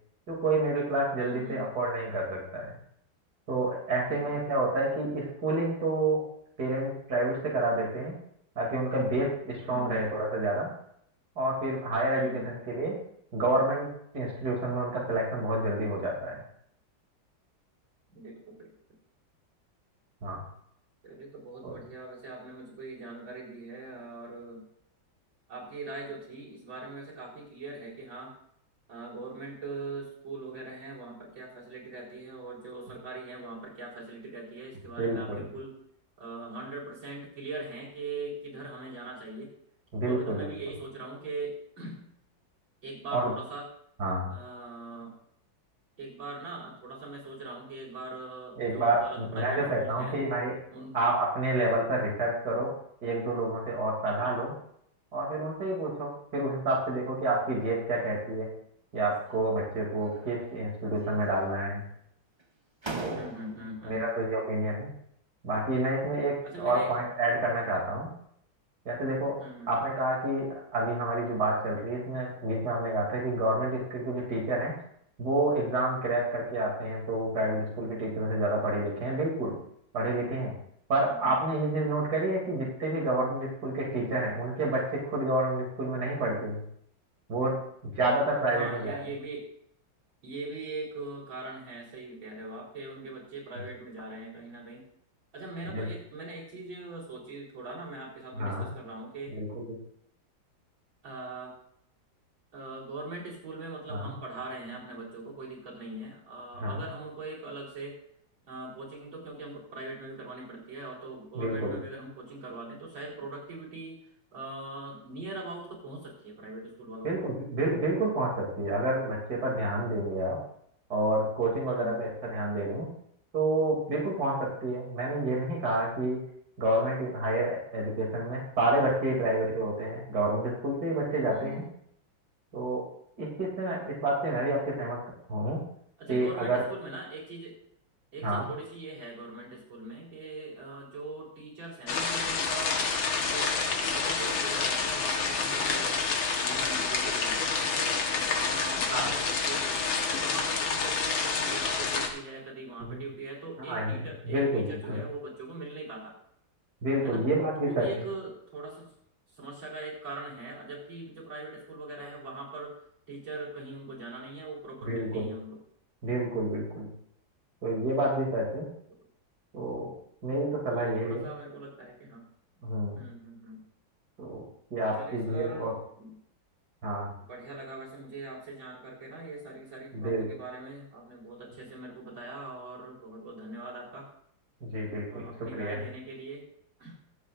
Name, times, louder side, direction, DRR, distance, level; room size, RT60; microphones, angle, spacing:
voice 1, 0.3-2.7 3.5-6.2 6.6-8.1 8.6-10.7 11.4-12.9 13.3-16.4 20.2-20.4 21.6-21.7 35.0-35.4 39.9-40.5 43.1-43.3 44.0-44.3 48.6-50.5 50.9-52.7 53.0-54.5 55.1-58.5 58.9-61.8 62.9-63.3 63.8-64.9 65.4-68.1 68.8-69.4 69.7-74.7 75.2-79.5 79.9-80.5 80.9-86.6 87.3-87.6 87.8-89.0 95.6-95.9 98.4-98.7 99.3-99.6 103.9-104.1 106.6-106.8 111.3-111.8 117.0-120.4 120.9-122.9 123.3-126.2 126.6-131.6 132.5-132.8 133.2-135.0 135.3-135.6 136.1-136.6 138.2-138.5 148.9-149.1 152.9-153.0 153.7-155.0 156.8-157.9 164.9-165.3 166.0-166.9 167.6-168.7 169.5-169.9 170.2-171.3 172.6-173.0 174.2-174.4 174.7-175.7 176.8-177.1 179.9-180.2 184.6-185.8, right 1 dB, 55° right, -4 dB, 3.5 m, -29 dB
voice 2, 1.2-1.6 4.1-4.4 9.6-10.0 12.1-12.5 18.1-18.7 21.0-24.6 25.5-28.3 28.9-35.7 36.2-39.5 40.0-42.0 42.8-43.7 44.3-45.1 46.0-50.1 50.7-51.0 63.1-64.1 66.4-66.9 69.4-69.7 81.0-81.3 88.5-89.5 90.2-94.8 95.3-99.4 101.0-101.5 102.5-108.0 108.5-114.0 114.3-117.2 121.7-122.0 131.3-131.6 136.0-137.5 138.1-142.8 143.1-143.6 143.8-146.0 146.4-148.0 148.3-156.1 157.0-157.2 157.6-158.9 159.3-162.7 163.1-165.6 170.7-172.3 173.0-173.6 174.9-176.2 177.2-184.1 185.1-186.4 186.8-187.0, right 2 dB, 90° right, -5 dB, 5.1 m, -41 dB
sound 1, 59.0-59.6 59.9-60.7 61.0-61.8 62.4-62.5 62.8-63.8, right 3 dB, 35° right, 0.4 m, -43 dB
sound 2, 141.9-152.1, left 4 dB, 85° left, 2.2 m, -28 dB
24.0 x 8.1 x 2.6 m, 0.68 s
omnidirectional pair, 2.1 m